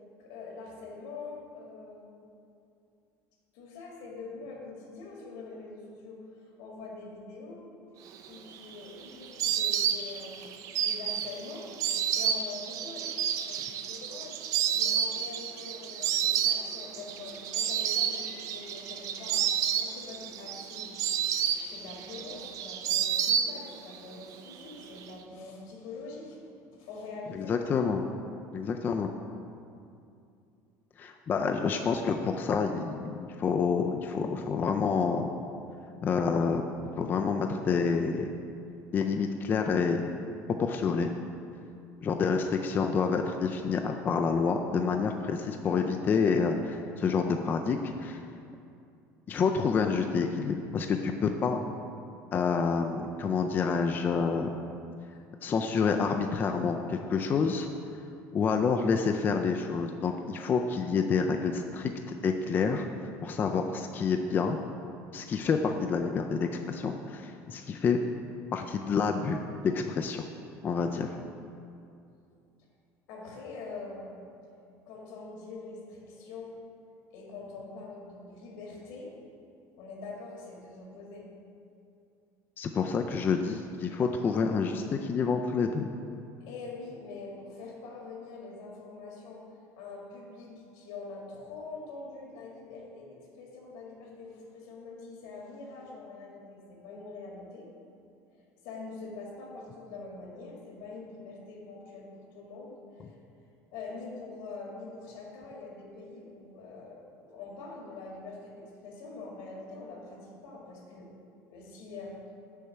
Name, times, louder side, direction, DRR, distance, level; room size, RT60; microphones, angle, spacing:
voice 1, 0.2-2.2 3.5-7.7 8.2-11.7 12.2-13.1 13.5-14.4 14.7-19.5 19.7-20.9 21.7-26.4 26.7-27.6 28.6-28.7 73.1-74.2 74.9-76.5 77.1-79.2 79.8-81.3 86.4-89.4 89.8-97.7 98.6-103.1 103.7-111.1 111.5-112.2, left 3 dB, 80° left, -2 dB, 1.8 m, -44 dB
Insect, 8.2-24.0 24.2-25.0, right 9 dB, 55° right, 0.5 m, -30 dB
voice 2, 27.3-28.1 28.5-29.2 31.0-35.3 36.0-36.7 37.0-38.3 38.9-40.1 40.6-41.1 42.0-48.2 49.3-51.6 52.3-54.5 55.4-57.7 58.3-61.9 62.2-62.9 63.2-64.6 65.1-68.0 68.5-70.2 70.6-71.2 82.6-85.9, left 5 dB, 30° left, 4 dB, 0.3 m, -28 dB
6.7 x 4.5 x 6.4 m, 2.5 s
cardioid pair, 145°, 7 cm